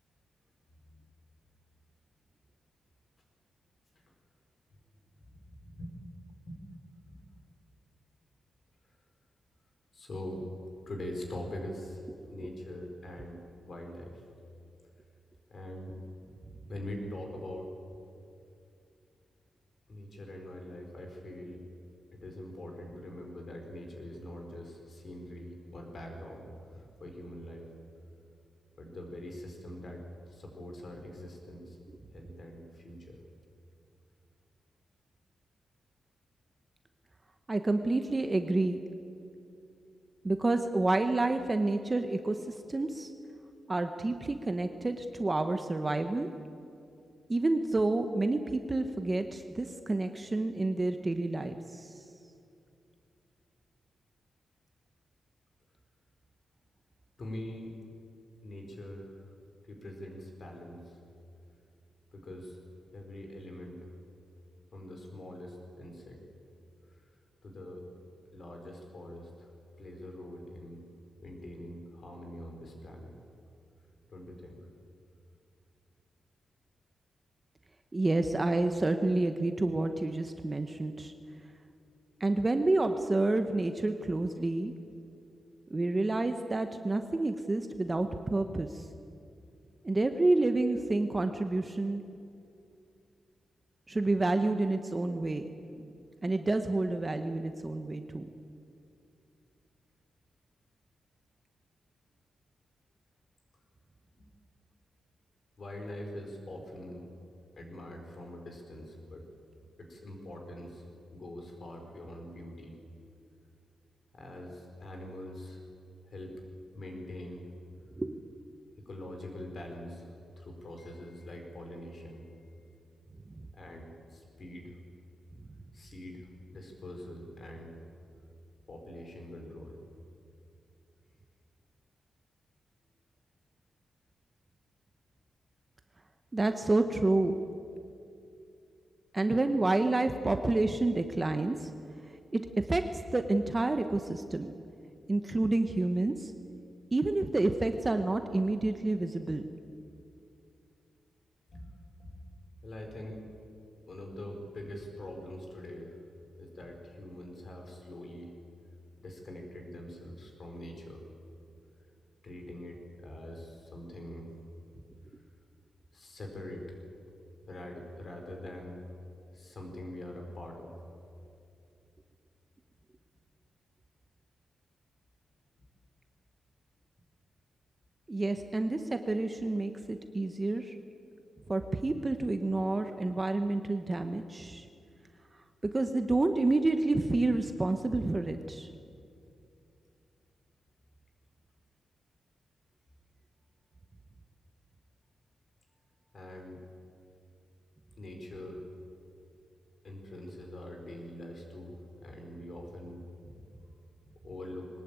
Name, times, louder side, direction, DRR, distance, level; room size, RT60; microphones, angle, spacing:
voice 1, 5.3-5.9 6.5-6.6 7.1-7.2 9.9-10.4 10.9-12.0 12.3-14.1 15.5-15.9 16.7-17.7 19.9-21.6 22.1-26.4 26.7-27.7 28.8-31.8 32.1-33.2 57.2-57.7 58.4-59.3 59.7-61.0 62.1-62.6 62.9-63.8 64.7-66.2 67.4-67.8 68.3-69.5 69.8-70.8 71.2-73.1 74.1-74.6 95.7-95.8 104.2-104.3 105.6-107.0 107.6-109.2 109.8-110.8 111.1-112.7 114.1-115.6 116.1-116.3 116.7-117.4 118.9-120.1 120.4-122.4 123.5-124.8 125.7-127.7 128.7-129.8 151.5-151.7 152.0-152.3 152.6-153.2 153.9-156.0 156.4-158.3 159.0-161.0 162.2-164.3 165.9-166.7 167.5-168.8 169.3-170.7 196.1-196.6 198.0-198.6 199.8-203.0 204.2-204.7, left 1 dB, 40° left, 2 dB, 4.3 m, -44 dB
voice 2, 37.5-38.8 40.2-42.4 42.7-43.1 43.7-46.3 47.3-51.9 77.9-81.1 82.2-84.7 85.7-88.7 89.8-92.0 93.9-95.5 96.2-98.3 118.0-118.2 136.3-137.4 139.1-141.7 142.3-142.4 142.7-144.6 145.1-146.3 146.9-149.4 178.1-180.8 181.5-184.6 185.7-188.7, right 2 dB, 20° right, 7 dB, 0.9 m, -29 dB
22.5 x 19.0 x 8.9 m, 2.5 s
wide cardioid pair, 170°, 0 cm